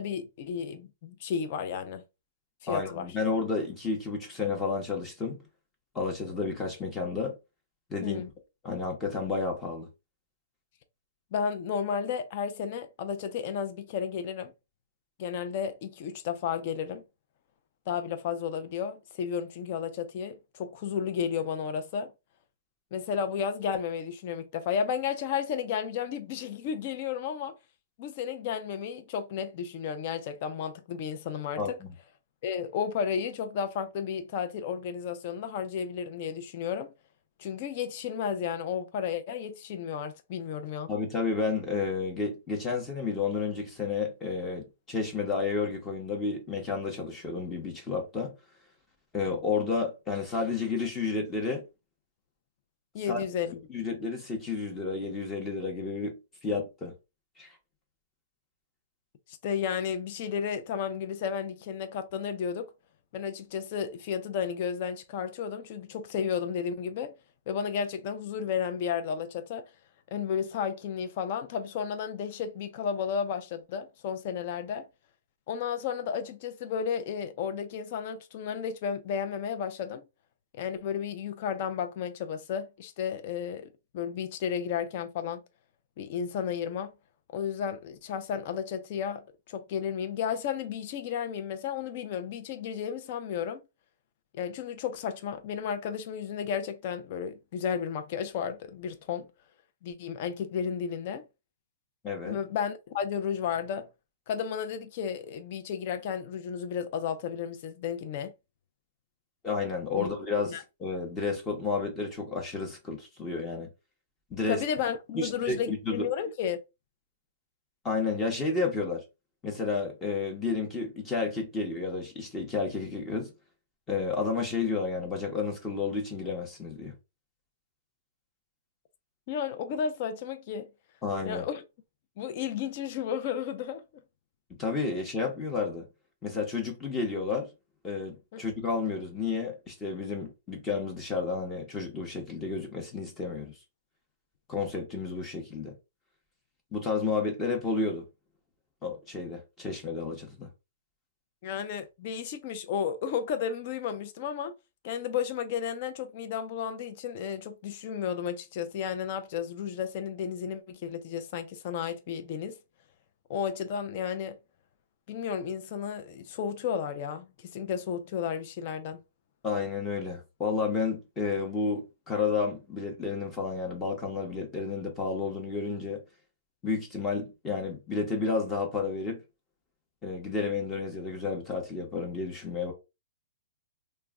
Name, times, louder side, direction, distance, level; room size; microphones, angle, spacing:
voice 1, 0.0-2.0 2.6-3.1 8.0-8.3 11.3-14.5 15.2-17.0 17.9-22.1 22.9-27.5 28.0-31.8 32.4-36.9 37.4-40.9 52.9-53.6 59.3-62.7 63.1-67.2 67.5-69.6 70.1-74.9 75.5-80.0 80.5-83.7 83.9-85.4 86.0-86.9 87.3-93.6 94.3-99.3 99.8-101.2 102.3-103.9 104.3-108.3 109.9-110.1 110.5-110.6 114.5-116.6 129.3-130.7 131.2-131.6 132.2-133.8 138.3-138.4 151.4-154.5 154.8-162.6 163.3-164.4 165.1-169.0, left 7 dB, 45° left, 0.4 m, -33 dB
voice 2, 2.7-5.4 5.9-7.3 7.9-8.2 8.6-9.9 31.6-31.9 40.9-48.3 49.1-51.6 53.1-53.2 53.7-56.1 56.4-56.9 57.4-57.6 102.0-102.4 109.4-113.7 114.3-114.6 115.2-116.1 117.8-119.0 119.4-123.3 123.9-127.0 131.0-131.4 134.5-135.9 136.2-137.5 137.8-143.6 144.5-145.7 146.7-148.0 148.8-150.5 169.4-176.0 176.6-179.2 180.0-182.7, left 4 dB, 15° left, 0.8 m, -31 dB
2.3 x 2.1 x 3.5 m
hypercardioid pair, 150°, 0 cm